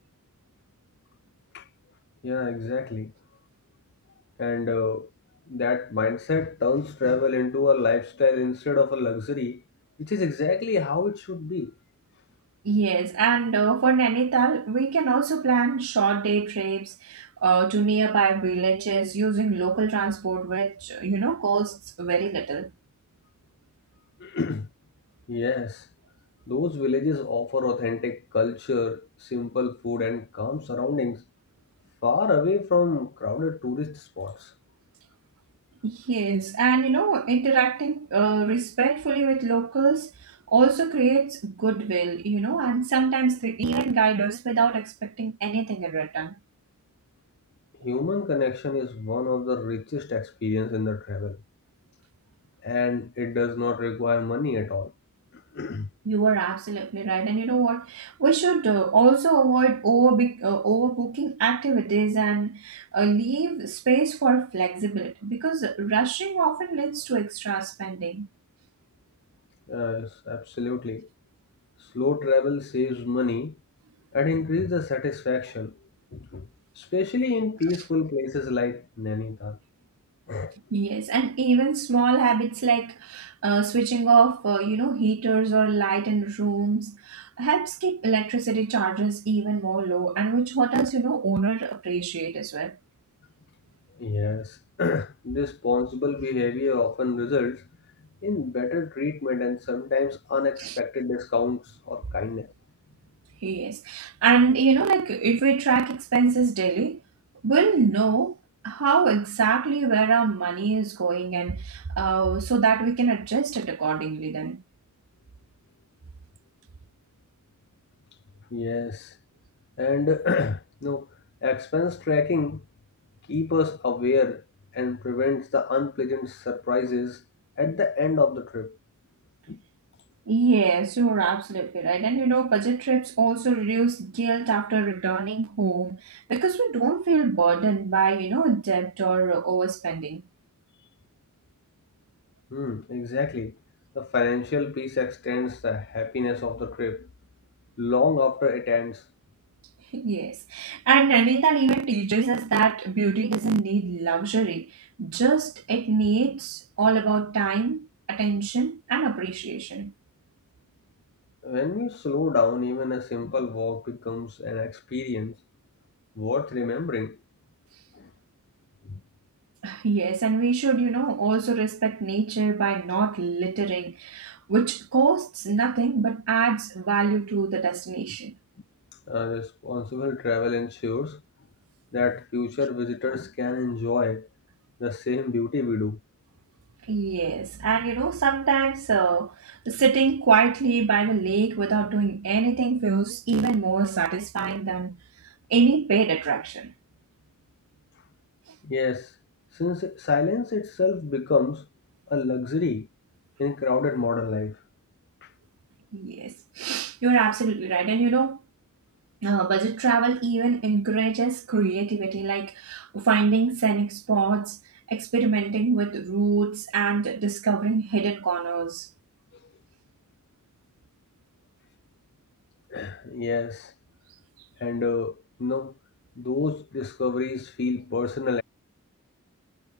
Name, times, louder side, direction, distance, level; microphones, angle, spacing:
voice 1, 2.2-3.1 4.4-5.1 5.5-9.6 10.0-11.7 24.2-24.7 25.3-25.9 26.5-31.2 32.0-34.5 47.8-51.4 52.6-54.9 55.5-55.9 69.7-71.1 71.8-73.5 74.1-75.7 76.1-76.5 76.7-79.6 80.3-80.6 94.0-97.6 98.2-102.5 118.5-119.2 119.8-121.1 121.4-122.6 123.2-124.4 124.7-127.2 127.6-128.8 129.5-129.6 140.8-140.9 142.5-143.6 143.9-147.1 147.8-149.1 161.4-165.4 166.2-167.2 167.9-168.1 179.1-181.2 181.9-184.3 184.8-186.0 198.6-199.2 199.5-201.7 202.1-202.9 203.4-204.6 205.2-205.3 222.7-223.7 224.6-225.1 225.4-225.7 226.2-228.4, left 4 dB, 50° left, 0.6 m, -26 dB
voice 2, 12.6-22.7 35.8-40.1 40.5-46.3 56.0-68.3 77.7-77.8 80.7-92.8 100.6-100.7 103.4-107.0 107.4-108.4 108.6-114.6 130.3-140.2 149.9-154.7 155.0-159.9 169.6-178.3 186.9-195.0 195.5-196.7 205.9-208.4 209.2-214.6 214.9-218.9, right 5 dB, 85° right, 0.7 m, -23 dB
head